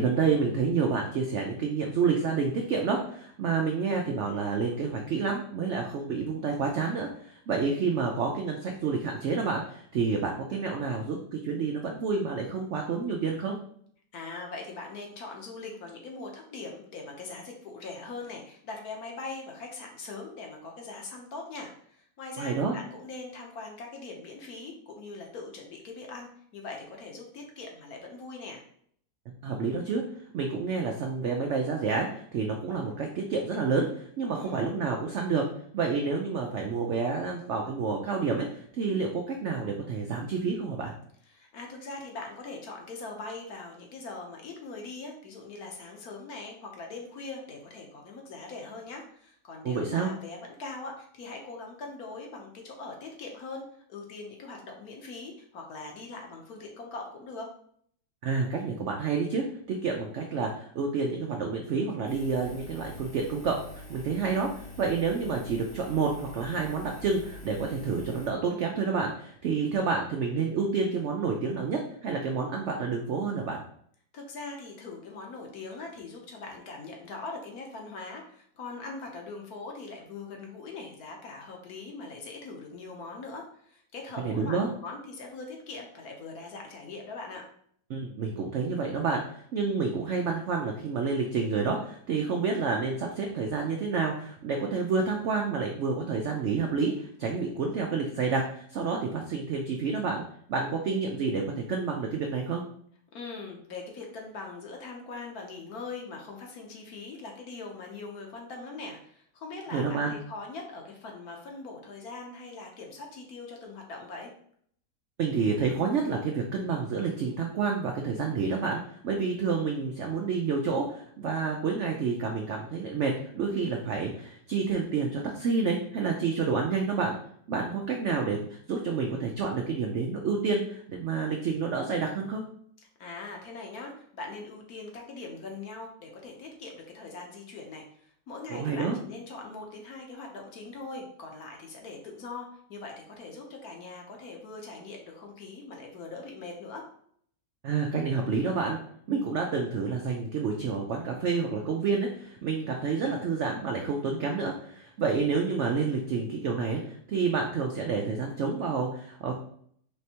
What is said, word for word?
Gần đây mình thấy nhiều bạn chia sẻ những kinh nghiệm du lịch gia đình tiết kiệm đó, mà mình nghe thì bảo là lên kế hoạch kỹ lắm mới lại không bị vung tay quá chán nữa. Vậy khi mà có cái ngân sách du lịch hạn chế đó bạn, thì bạn có cái mẹo nào giúp cái chuyến đi nó vẫn vui mà lại không quá tốn nhiều tiền không? À, vậy thì bạn nên chọn du lịch vào những cái mùa thấp điểm để mà cái giá dịch vụ rẻ hơn này, đặt vé máy bay và khách sạn sớm để mà có cái giá săn tốt nha. Ngoài ra Hay thì bạn đó. cũng nên tham quan các cái điểm miễn phí cũng như là tự chuẩn bị cái bữa ăn, như vậy thì có thể giúp tiết kiệm mà lại vẫn vui nè. Hợp lý đó chứ. Mình cũng nghe là săn vé máy bay giá rẻ ấy, thì nó cũng là một cách tiết kiệm rất là lớn, nhưng mà không phải lúc nào cũng săn được. Vậy nếu như mà phải mua vé vào cái mùa cao điểm ấy, thì liệu có cách nào để có thể giảm chi phí không hả bạn? À, thực ra thì bạn có thể chọn cái giờ bay vào những cái giờ mà ít người đi á, ví dụ như là sáng sớm này hoặc là đêm khuya để có thể có cái mức giá rẻ hơn nhá. Còn Ồ nếu vậy mà sao? vé vẫn cao á, thì hãy cố gắng cân đối bằng cái chỗ ở tiết kiệm hơn, ưu tiên những cái hoạt động miễn phí hoặc là đi lại bằng phương tiện công cộng cũng được. À, cách này của bạn hay đấy chứ, tiết kiệm bằng cách là ưu tiên những cái hoạt động miễn phí hoặc là đi, ơ, những cái loại phương tiện công cộng, mình thấy hay đó. Vậy nếu như mà chỉ được chọn một hoặc là hai món đặc trưng để có thể thử cho nó đỡ tốn kém thôi đó bạn, thì theo bạn thì mình nên ưu tiên cái món nổi tiếng nào nhất hay là cái món ăn vặt ở đường phố hơn hả bạn? Thực ra thì thử cái món nổi tiếng á, thì giúp cho bạn cảm nhận rõ được cái nét văn hóa. Còn ăn vặt ở đường phố thì lại vừa gần gũi này, giá cả hợp lý mà lại dễ thử được nhiều món nữa. Kết Cái hợp này mỗi đúng loại một đó. món thì sẽ vừa tiết kiệm và lại vừa đa dạng trải nghiệm đó bạn ạ. Ừm, mình cũng thấy như vậy đó bạn. Nhưng mình cũng hay băn khoăn là khi mà lên lịch trình rồi đó, thì không biết là nên sắp xếp thời gian như thế nào để có thể vừa tham quan mà lại vừa có thời gian nghỉ hợp lý, tránh bị cuốn theo cái lịch dày đặc, sau đó thì phát sinh thêm chi phí đó bạn. Bạn có kinh nghiệm gì để có thể cân bằng được cái việc này không? Ừm, về cái việc cân bằng giữa tham quan và nghỉ ngơi mà không phát sinh chi phí là cái điều mà nhiều người quan tâm lắm nè. Không biết Này là đó bạn thấy bạn. khó nhất ở cái phần mà phân bổ thời gian hay là kiểm soát chi tiêu cho từng hoạt động vậy? Mình thì thấy khó nhất là cái việc cân bằng giữa lịch trình tham quan và cái thời gian nghỉ đó bạn. Bởi vì thường mình sẽ muốn đi nhiều chỗ và cuối ngày thì cả mình cảm thấy lại mệt, đôi khi là phải chi thêm tiền cho taxi này hay là chi cho đồ ăn nhanh đó bạn. Bạn có cách nào để giúp cho mình có thể chọn được cái điểm đến nó ưu tiên để mà lịch trình nó đỡ dày đặc hơn không? À, thế này nhá, bạn nên ưu tiên các cái điểm gần nhau để có thể tiết kiệm được cái thời gian di chuyển này. Mỗi Ồ ngày thì hay bạn đó. chỉ nên chọn một đến hai cái hoạt động chính thôi, còn lại thì sẽ để tự do. Như vậy thì có thể giúp cho cả nhà có thể vừa trải nghiệm được không khí mà lại vừa đỡ bị mệt nữa. À, cách này hợp lý đó bạn. Mình cũng đã từng thử là dành cái buổi chiều ở quán cà phê hoặc là công viên ấy, mình cảm thấy rất là thư giãn mà lại không tốn kém nữa. Vậy nếu như mà lên lịch trình cái kiểu này ấy, thì bạn thường sẽ để thời gian trống vào, ờ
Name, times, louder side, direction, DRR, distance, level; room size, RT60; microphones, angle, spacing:
voice 1, 0.0-13.6 22.4-22.8 29.4-30.0 30.3-35.5 35.7-40.9 49.6-50.1 58.2-73.6 84.2-84.7 87.9-100.2 100.5-102.6 109.7-110.1 115.2-127.2 127.5-132.4 138.5-139.0 147.6-148.8 149.1-159.3, right 5 dB, 85° right, 2 dB, 0.6 m, -29 dB
voice 2, 14.1-28.6 34.4-34.7 41.3-57.5 74.1-87.4 103.1-114.3 133.0-146.8, left 3 dB, 65° left, 1 dB, 1.3 m, -41 dB
Engine, 62.1-68.3, left 3 dB, 45° left, 1.0 m, -45 dB
4.4 x 3.2 x 2.8 m, 0.62 s
omnidirectional pair, 1.8 m